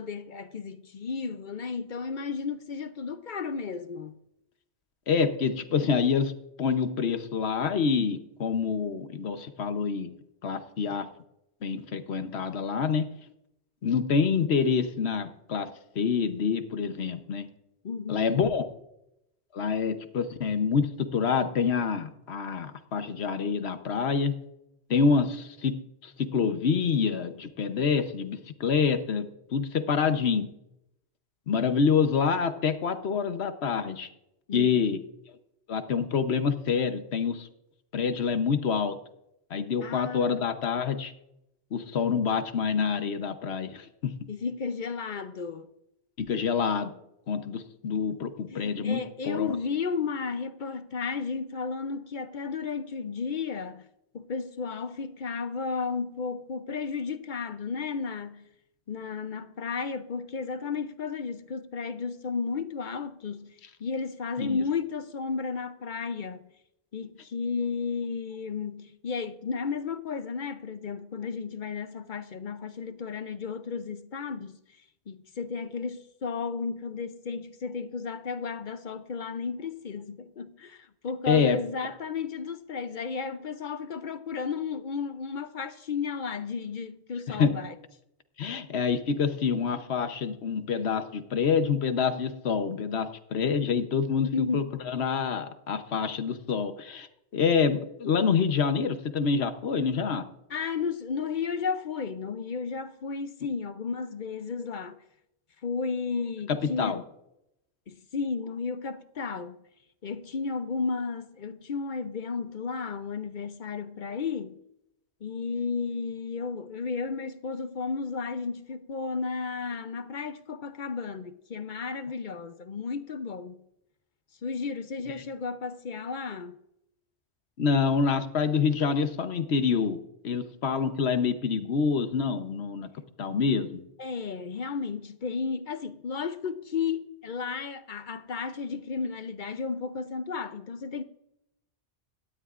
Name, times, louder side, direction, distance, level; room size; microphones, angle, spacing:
voice 1, 0.0-4.2 17.8-18.4 34.5-34.8 39.8-40.5 44.3-45.7 48.5-53.9 54.1-58.5 58.9-66.5 66.9-74.6 75.1-87.8 94.2-94.7 100.5-105.0 105.6-107.0 107.9-109.6 110.0-114.6 115.2-123.6 124.4-126.5 132.9-133.1 134.0-141.0, left 5 dB, 50° left, 0.7 m, -33 dB
voice 2, 5.1-6.3 6.6-10.1 10.4-11.1 11.6-13.1 13.8-15.7 15.9-17.5 18.1-18.7 19.5-24.3 24.9-25.8 26.0-30.5 31.5-34.1 34.5-35.0 35.7-37.5 37.9-39.0 39.5-41.1 41.7-44.1 46.2-46.9 47.3-49.6 64.4-64.6 81.3-81.6 87.3-87.5 88.4-97.1 97.3-100.2 106.8-107.0 127.6-130.0 130.2-132.9 133.2-133.8, left 6 dB, 70° left, 1.1 m, -27 dB
17.5 x 12.5 x 2.5 m
omnidirectional pair, 1.1 m